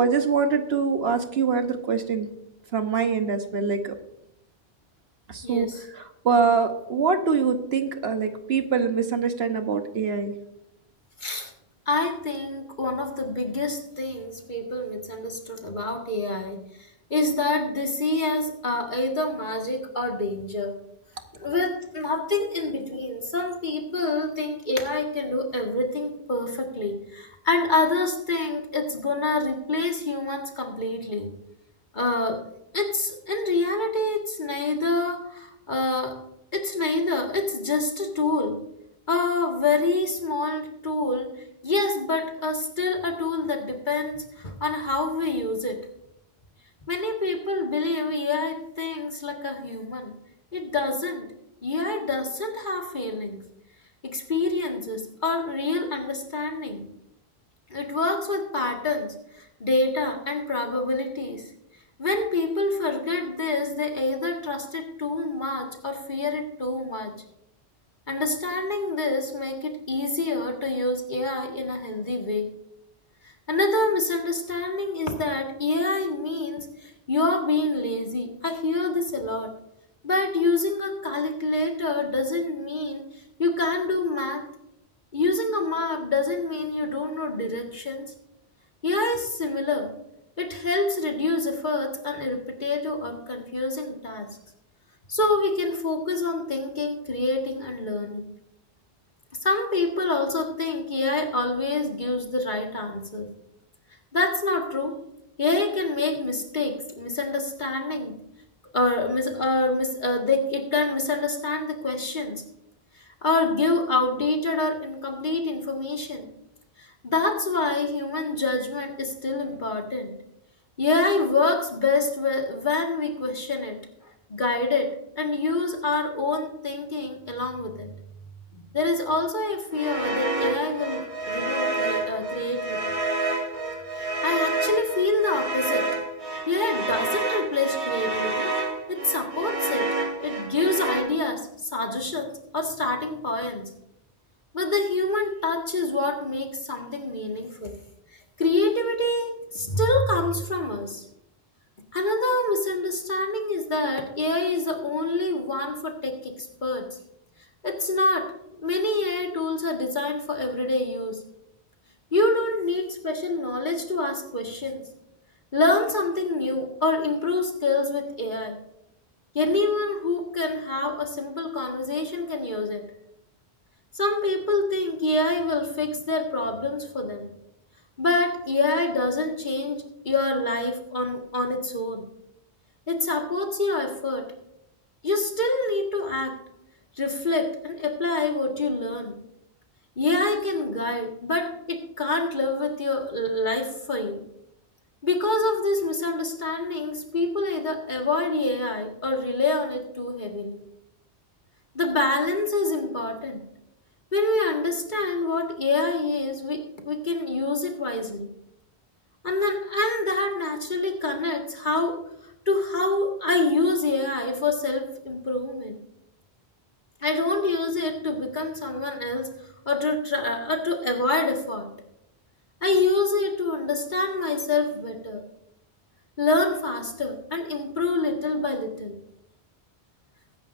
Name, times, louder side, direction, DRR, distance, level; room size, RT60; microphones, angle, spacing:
voice 1, 0.0-2.3 2.7-3.9 5.3-5.7 5.9-10.3, right 5 dB, 70° right, 7 dB, 1.3 m, -24 dB
voice 2, 5.4-5.8 11.2-11.5 11.9-16.6 17.1-20.7 21.4-31.3 31.9-32.4 32.7-36.2 36.5-38.6 39.1-41.3 41.6-45.8 46.9-50.1 50.5-51.3 51.6-53.4 54.1-56.8 57.7-59.1 59.6-61.4 62.0-67.1 68.1-72.5 73.5-79.5 80.0-83.0 83.4-84.4 85.1-88.1 88.8-89.9 90.4-94.3 95.1-98.3 99.4-103.3 104.1-104.9 105.4-108.1 108.7-112.4 113.2-116.3 116.8-120.1 120.8-123.8 124.3-124.9 125.2-127.9 128.5-132.8 134.2-135.9 136.5-138.5 138.9-139.9 140.2-142.3 142.5-143.7 144.5-147.7 148.4-151.0 151.9-156.3 156.6-156.9 157.6-158.3 158.6-161.2 162.1-164.8 165.5-168.6 169.3-172.8 173.9-177.3 178.0-182.1 182.9-184.3 185.0-186.3 187.0-189.2 190.0-194.2 195.0-200.6 201.7-203.4 204.1-208.3 209.2-212.0 212.5-215.8 217.0-219.3 219.7-221.7 222.6-225.2 226.2-229.0, left 2 dB, 45° left, 2 dB, 1.9 m, -26 dB
sound 1, 129.7-141.0, right 2 dB, 90° right, 2.3 m, -29 dB
22.5 x 10.5 x 2.6 m, 0.81 s
omnidirectional pair, 1.1 m